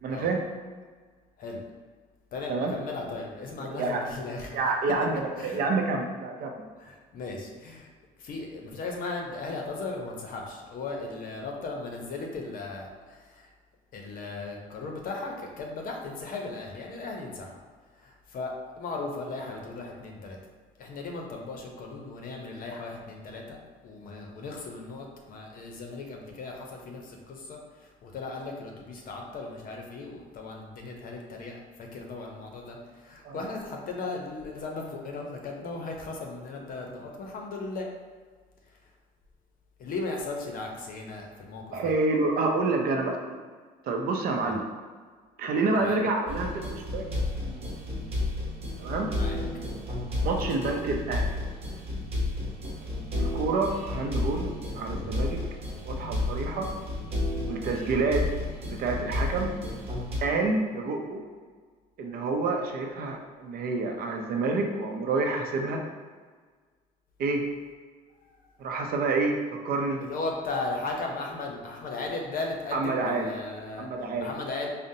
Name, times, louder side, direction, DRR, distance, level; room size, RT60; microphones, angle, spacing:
voice 1, 0.0-0.4 2.5-2.8 3.7-4.0 4.5-6.5 33.2-33.4 41.7-43.4 43.8-44.7 45.4-47.6 48.8-49.1 50.2-51.3 53.2-55.4 55.8-56.7 57.5-58.3 58.7-59.5 60.2-61.2 62.0-65.8 67.2-67.4 68.6-70.0 72.7-73.3 73.8-74.3, right 3 dB, 60° right, 2 dB, 0.6 m, -28 dB
voice 2, 2.3-4.6 5.4-5.6 6.8-7.9 8.2-13.5 13.9-17.6 18.0-20.4 20.8-37.9 39.8-41.9 44.4-44.5 45.8-46.0 49.1-49.4 50.3-50.7 70.0-73.9 74.2-74.7, left 3 dB, 55° left, 1 dB, 0.7 m, -37 dB
sound 1, 46.3-60.2, left 2 dB, 35° right, 0.9 m, -32 dB
5.1 x 2.1 x 2.7 m, 1.5 s
cardioid pair, 110°, 17 cm